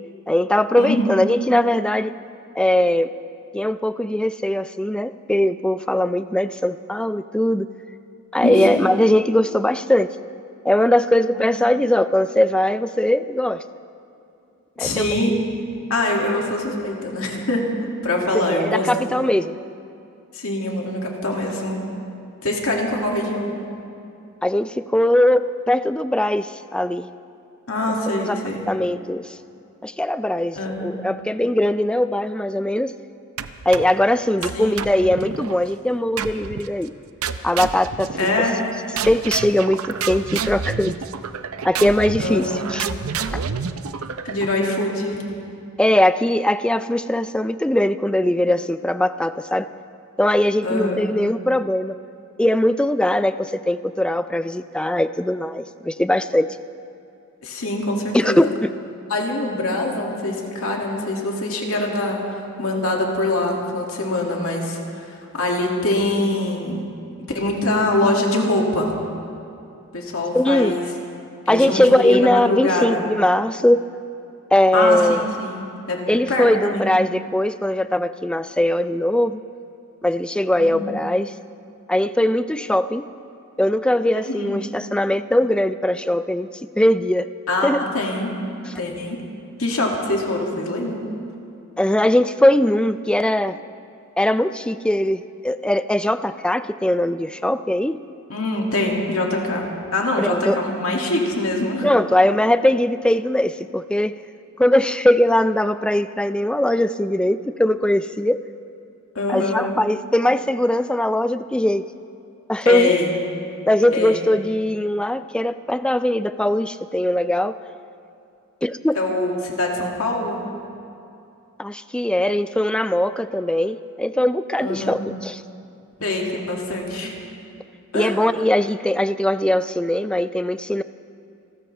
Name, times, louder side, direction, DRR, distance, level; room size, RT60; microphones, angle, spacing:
voice 1, 0.3-2.1 2.6-3.1 3.5-7.7 8.3-10.1 10.6-13.6 14.8-15.1 18.5-19.6 24.4-27.1 28.1-28.4 28.7-29.4 29.8-32.9 33.7-36.9 37.4-38.3 39.1-41.0 41.6-42.9 45.8-49.7 50.2-52.0 52.4-56.5 58.1-58.7 70.3-70.7 71.5-73.9 74.5-75.2 76.1-79.4 80.0-81.3 81.9-83.0 83.6-86.5 86.8-87.3 87.6-87.8 88.7-88.8 91.8-93.6 94.2-98.0 100.2-100.6 101.8-104.1 104.6-108.4 109.3-111.9 112.5-112.9 113.7-117.5 118.6-119.0 121.6-125.4 127.9-130.8, left 1 dB, 5° left, 12 dB, 0.3 m, -20 dB
voice 2, 8.4-8.8 11.3-11.4 14.8-15.4 15.9-17.7 18.0-19.2 20.3-21.8 22.4-23.5 27.7-28.6 30.6-30.9 34.5-34.8 38.2-38.6 42.2-42.7 44.2-45.2 50.6-51.0 57.4-58.5 59.1-66.8 67.3-69.0 69.9-70.9 71.5-73.0 74.7-76.0 76.3-76.8 80.6-80.8 84.2-84.5 87.5-88.3 88.8-89.2 89.6-91.0 98.3-101.9 109.1-109.7 112.6-113.1 113.9-114.2 118.9-120.4 124.6-125.0 126.0-127.1 127.9-128.2, left 2 dB, 70° left, -1 dB, 2.3 m, -23 dB
sound 1, 33.4-34.0 34.4-35.6 36.2-36.7 37.2-38.7 39.0-44.7, right 6 dB, 75° right, 0.6 m, -29 dB
28.5 x 13.0 x 3.3 m, 2.6 s
head